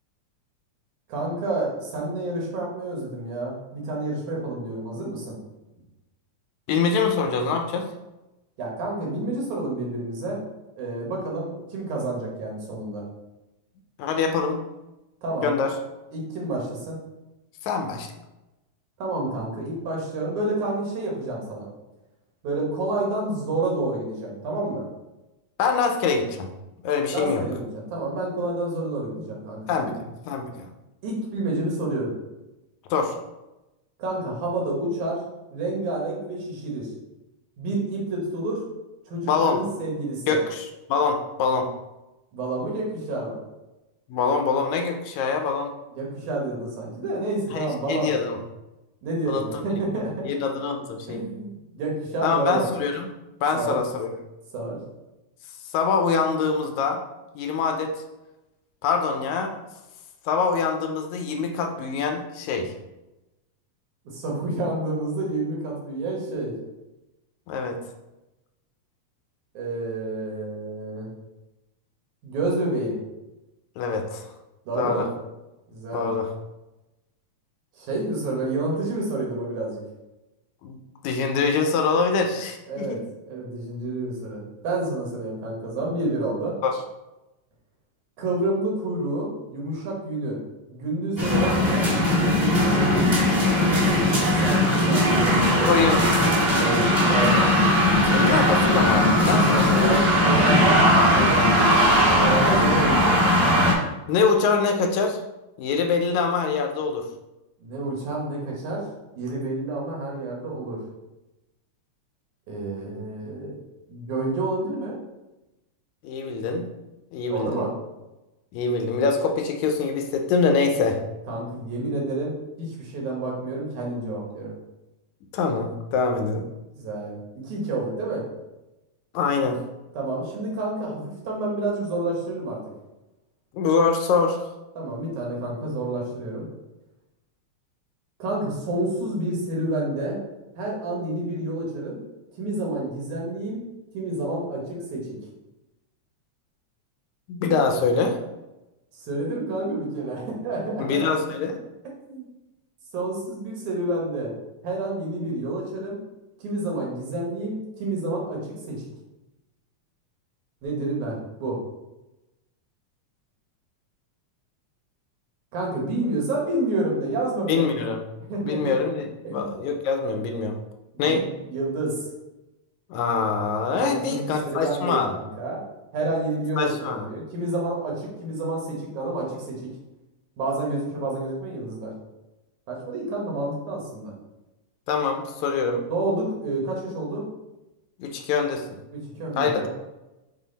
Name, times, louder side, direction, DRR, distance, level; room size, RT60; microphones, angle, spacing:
voice 1, 1.1-5.4 8.6-10.4 10.8-13.0 15.2-15.6 16.1-17.0 19.0-21.7 22.4-24.8 27.1-29.9 31.0-32.1 34.0-35.2 35.5-36.9 37.6-38.6 39.1-40.4 42.3-43.4 45.9-48.1 49.0-50.3 51.1-52.7 53.5-53.8 54.5-54.8 64.0-66.5 69.5-71.1 72.2-72.9 74.7-75.1 75.7-76.1 77.8-79.8 82.7-83.0 83.3-86.6 88.2-90.4 90.7-93.1 93.5-95.5 96.6-97.5 99.5-101.8 102.2-103.3 107.6-108.8 109.2-110.8 112.5-113.6 113.9-115.0 117.3-117.7 121.3-124.5 126.8-128.2 129.9-132.6 134.8-136.5 138.2-140.2 140.6-142.0 142.4-143.6 143.9-145.2 148.9-151.1 152.0-152.3 152.9-154.3 154.6-156.0 156.4-158.8 160.6-161.6 165.5-167.7 168.3-168.7 169.2-169.6 170.9-172.1 173.8-175.6 175.9-179.7 180.4-181.9 182.7-184.1 185.9-187.3 188.9-189.7, right 2 dB, 85° right, -2 dB, 3.0 m, -29 dB
voice 2, 6.7-7.9 14.0-14.6 15.4-15.7 17.6-18.1 25.6-26.5 26.8-27.4 29.7-30.0 30.3-30.7 32.9-33.2 39.3-39.6 40.3-41.7 44.1-45.7 47.5-48.4 49.3-49.4 50.2-51.3 52.2-53.1 53.4-54.1 55.7-57.0 57.4-57.9 58.8-59.5 60.3-62.7 67.5-67.8 73.8-74.3 74.8-75.1 75.9-76.3 80.6-80.8 81.0-83.0 86.6-86.7 95.7-96.1 98.0-100.0 104.1-105.2 105.6-107.1 116.0-116.7 117.1-117.7 118.5-121.0 125.3-126.4 129.1-129.6 133.5-134.4 147.3-148.2 150.8-151.6 167.5-168.0 168.4-169.1 169.3-170.6 171.0-171.3 172.9-175.1 176.6-177.1 184.9-185.8 188.0-188.8 189.4-189.7, left 5 dB, 80° left, 5 dB, 2.1 m, -24 dB
sound 1, 91.2-103.7, left 1 dB, 15° right, 1.6 m, -19 dB
7.5 x 3.3 x 4.0 m, 0.99 s
omnidirectional pair, 3.3 m